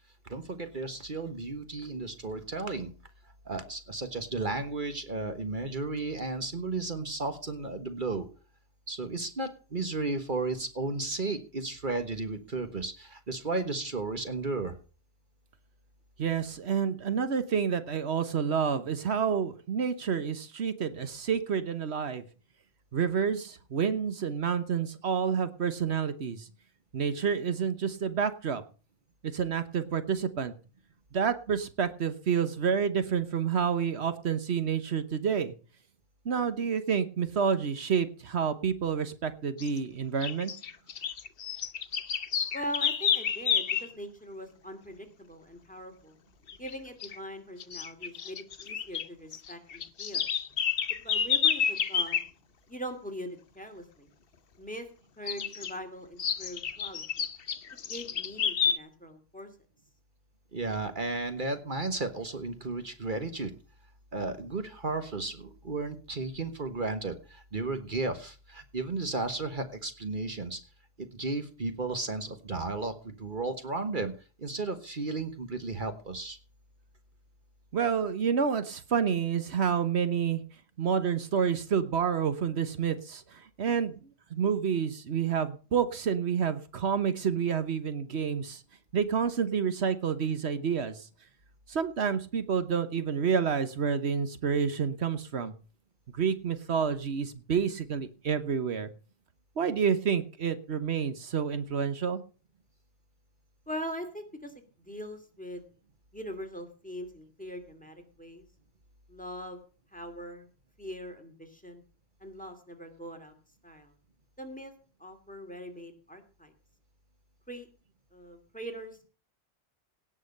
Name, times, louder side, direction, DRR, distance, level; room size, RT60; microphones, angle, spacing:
voice 1, 0.3-2.9 3.4-8.3 8.9-14.8 60.5-63.5 64.1-70.6 71.0-74.1 74.4-76.4, right 3 dB, 50° right, 8 dB, 1.5 m, -34 dB
voice 2, 16.2-22.2 22.9-26.5 26.9-28.6 29.2-30.5 31.1-35.5 36.2-40.5 77.7-80.4 80.8-84.0 84.3-88.6 88.9-91.0 91.7-95.5 96.1-98.9 99.6-102.2, right 7 dB, 80° right, 11 dB, 1.3 m, -29 dB
sound 1, 39.6-39.8 40.2-43.9 46.5-46.8 47.0-47.2 47.6-49.0 49.3-52.3 55.3-55.7 56.2-58.8, left 7 dB, 60° left, 1.1 m, -30 dB
voice 3, 42.5-46.2 46.6-50.2 50.9-52.2 52.7-54.1 54.6-54.9 55.2-57.2 57.9-59.5 103.7-105.6 106.1-108.4 109.1-109.6 109.9-110.5 110.8-111.8 112.2-113.3 113.6-113.9 114.4-114.7 115.0-116.5 117.5-117.7 118.1-119.1, equal, 5° left, 6 dB, 2.3 m, -42 dB
17.5 x 6.4 x 6.5 m, 0.37 s
omnidirectional pair, 1.1 m